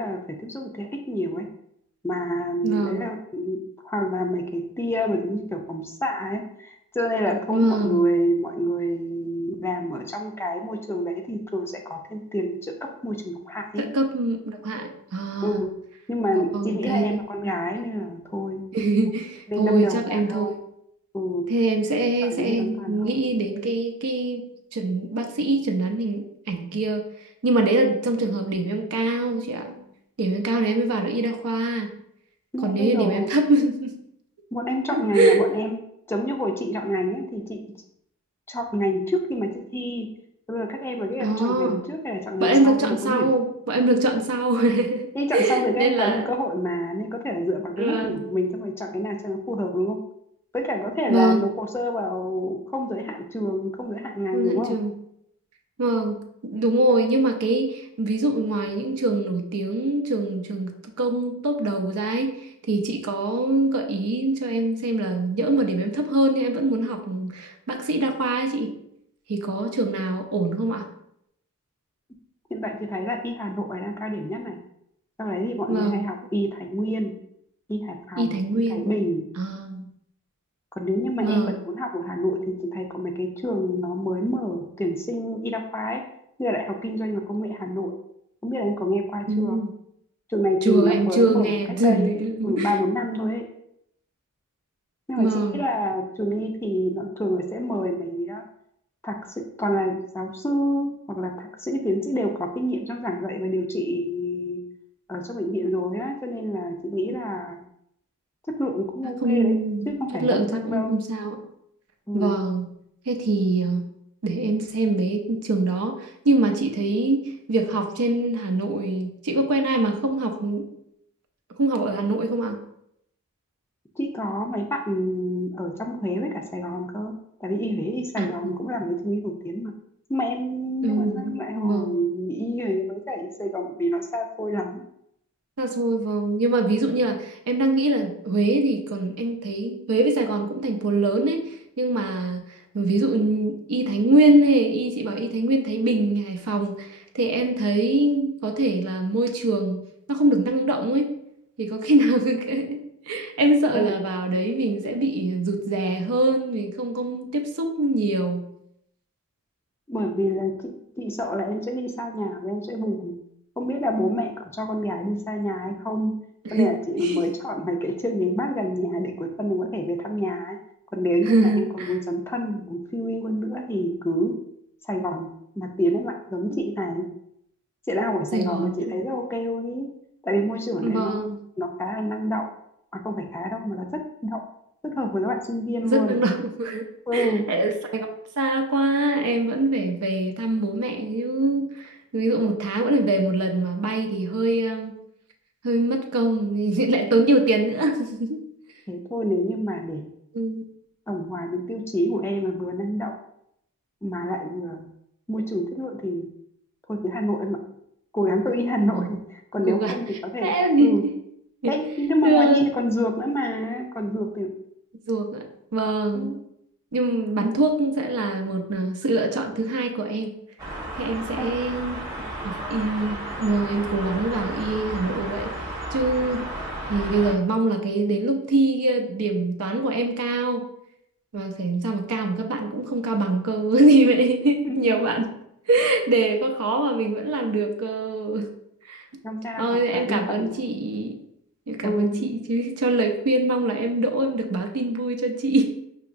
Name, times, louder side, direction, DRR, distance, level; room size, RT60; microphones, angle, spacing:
voice 1, 0.0-1.4 2.0-3.6 3.8-12.7 13.0-13.8 15.4-15.7 16.1-18.6 19.5-20.6 21.1-21.5 22.2-23.2 32.5-33.3 34.5-35.8 36.1-37.6 38.5-40.1 40.5-43.3 45.1-50.0 50.5-54.8 72.5-74.6 75.2-77.1 77.7-78.4 78.7-79.2 80.8-86.0 86.4-87.9 88.4-89.6 90.3-93.4 95.1-98.4 99.0-104.6 105.1-107.6 108.5-109.6 109.9-110.9 112.1-112.4 124.0-127.1 127.4-129.7 130.1-134.8 153.7-153.9 159.9-163.2 163.6-166.1 166.5-170.6 170.9-174.3 174.8-175.3 175.6-177.1 177.9-179.9 180.2-181.2 181.6-182.5 182.9-184.4 184.8-186.2 187.1-187.4 198.9-200.1 201.1-203.1 204.0-204.9 205.3-206.3 206.9-207.6 208.1-210.5 210.8-211.0 211.7-214.5 216.1-216.4 221.4-221.5 234.6-235.0 239.2-240.6 241.8-242.3, equal, 10° left, 3 dB, 0.4 m, -27 dB
voice 2, 2.6-3.0 7.5-8.1 13.8-15.6 16.3-17.2 18.7-20.6 21.5-24.5 24.7-27.1 27.4-29.9 30.2-32.0 32.6-33.9 34.9-35.4 41.2-41.8 42.4-45.1 45.3-46.2 47.8-48.2 51.1-51.5 54.3-54.9 55.8-56.2 56.4-62.3 62.7-68.7 69.3-70.9 75.7-76.0 78.2-78.9 79.4-79.9 81.2-81.6 89.3-89.7 90.6-92.7 95.2-95.6 109.2-111.4 112.1-112.7 113.1-113.9 114.2-120.7 121.6-122.6 128.2-128.6 130.8-132.0 135.6-141.4 141.8-142.4 142.7-149.8 150.1-151.1 151.6-152.8 153.1-158.5 166.4-166.7 167.0-167.2 171.3-171.9 176.5-176.6 178.3-178.9 180.8-181.4 185.8-186.8 187.1-188.1 188.4-195.0 195.6-198.4 200.3-200.6 208.8-209.1 209.7-209.9 210.4-211.1 211.6-211.7 212.2-212.7 215.1-215.5 215.7-216.3 216.9-220.3 221.0-222.0 222.4-225.7 225.9-226.5 226.9-230.6 231.3-235.3 235.7-238.5 238.9-239.0 239.6-241.2 241.7-245.7, right 2 dB, 85° right, 5 dB, 0.6 m, -23 dB
sound 1, 220.6-227.3, right 1 dB, 15° right, 0.8 m, -33 dB
5.7 x 3.0 x 2.5 m, 0.74 s
head